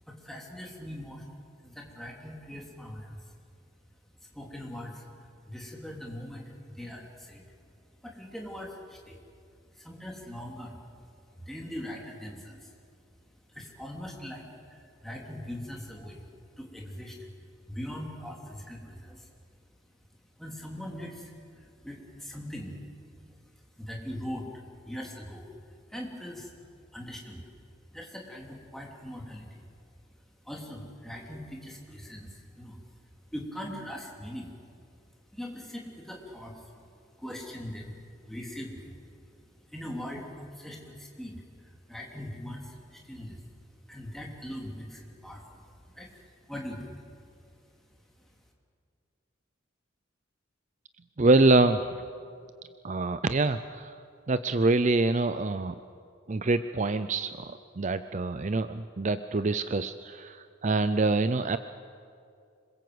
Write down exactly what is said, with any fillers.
What fascinates me most is that writing creates permanence. Spoken words disappear the moment they are said, but written words stay, sometimes longer than the writer themselves. It's almost like writing gives us a way to exist beyond our physical presence. When someone reads with something that you wrote years ago and feels understood, that's a kind of quiet immortality. Also, writing teaches patience. You know, you can't rush meaning. You have to sit with your thoughts, question them, receive them. In a world obsessed with speed, writing demands stillness, and that alone makes it powerful. Right? What do you think? Well, uh, uh, yeah, that's really you know uh, great points uh, that uh, you know that to discuss, and uh, you know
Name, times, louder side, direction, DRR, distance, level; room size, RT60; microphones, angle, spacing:
voice 1, 0.1-1.2 1.6-3.3 4.2-7.5 8.0-9.2 9.7-11.0 11.3-12.7 13.5-16.3 16.5-17.3 17.6-19.3 20.4-22.7 23.3-23.4 23.8-25.5 25.9-26.5 26.9-27.5 27.9-29.7 30.4-32.8 33.3-34.5 35.3-36.8 37.2-39.0 39.3-43.4 43.9-47.1, equal, ahead, -1 dB, 3.3 m, -41 dB
voice 2, 51.2-51.8 52.8-53.9 54.3-55.7 56.3-61.6, right 2 dB, 40° right, 12 dB, 0.5 m, -25 dB
26.5 x 22.0 x 8.0 m, 2.4 s
head